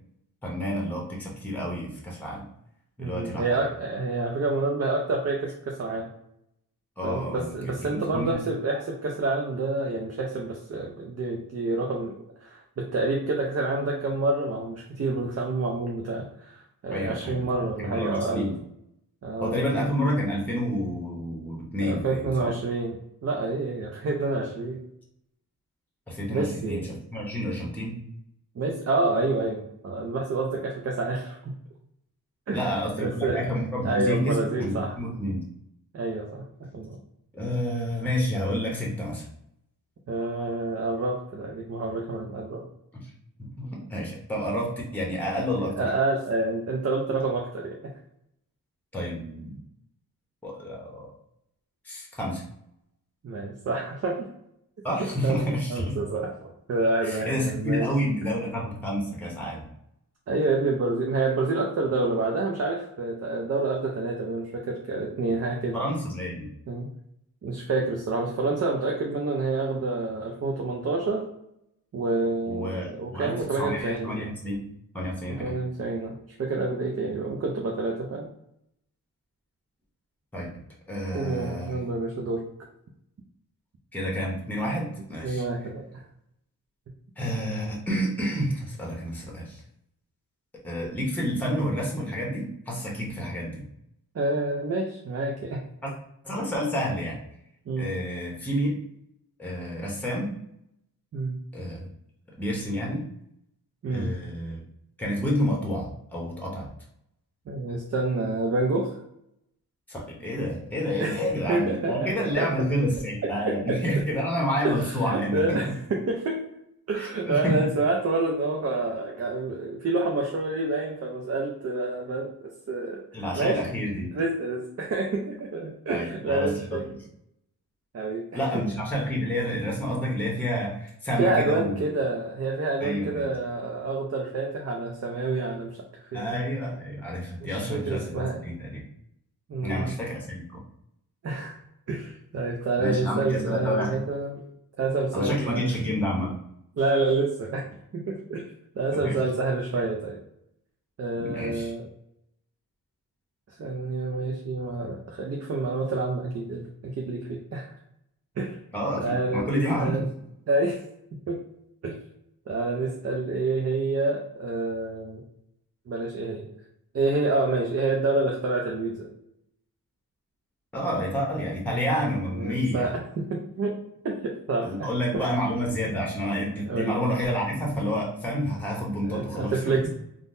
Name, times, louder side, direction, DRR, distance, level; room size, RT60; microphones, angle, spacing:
voice 1, 0.4-2.5 3.0-3.6 7.0-8.3 16.9-17.5 17.8-18.5 19.4-22.5 26.1-28.0 32.5-35.5 37.3-39.3 42.9-43.1 43.4-45.9 48.9-49.6 50.4-51.1 51.8-52.4 54.8-56.0 57.0-59.6 65.7-66.5 72.5-74.7 74.9-75.6 80.3-80.5 80.9-81.8 83.9-85.5 87.2-89.6 90.6-93.6 95.8-95.9 96.2-97.2 97.8-98.8 99.4-100.3 101.5-101.9 102.4-103.1 103.9-104.6 105.0-106.7 109.9-115.8 117.0-117.7 123.1-124.1 125.9-126.9 128.3-131.8 132.8-133.3 136.1-138.8 139.6-140.6 142.8-144.0 145.1-146.4 149.0-149.2 151.2-151.7 158.7-160.0 170.7-172.9 174.6-179.9, equal, 5° left, -2 dB, 0.7 m, -29 dB
voice 2, 3.0-6.1 7.0-12.1 12.4-18.5 19.2-19.9 21.8-24.8 26.3-26.9 28.6-31.5 32.5-32.6 33.0-33.4 33.8-35.0 35.9-36.4 36.7-37.0 40.1-42.6 45.8-47.8 53.2-54.3 55.2-57.9 60.3-65.8 66.7-66.9 67.4-71.2 71.9-74.2 75.4-76.1 76.4-78.3 81.1-82.4 85.2-86.0 94.1-95.6 97.7-97.9 101.1-101.4 103.8-104.1 107.5-108.9 111.0-111.2 111.5-112.5 113.2-113.8 114.6-116.4 116.9-123.0 123.4-123.5 124.1-126.8 127.9-128.4 131.2-136.4 137.4-138.4 139.5-139.9 141.2-141.6 141.9-144.4 144.8-146.0 146.8-147.6 147.9-148.4 148.8-150.2 151.0-151.9 153.6-157.7 158.4-158.6 159.0-160.0 160.5-160.8 161.3-161.4 161.8-162.0 162.5-165.2 165.9-166.4 166.9-169.1 172.3-173.8 174.0-174.9 175.1-175.2 176.7-177.0 179.0-179.9, right 3 dB, 45° right, 0 dB, 0.5 m, -28 dB
3.6 x 2.1 x 2.5 m, 0.77 s
wide cardioid pair, 100°, 36 cm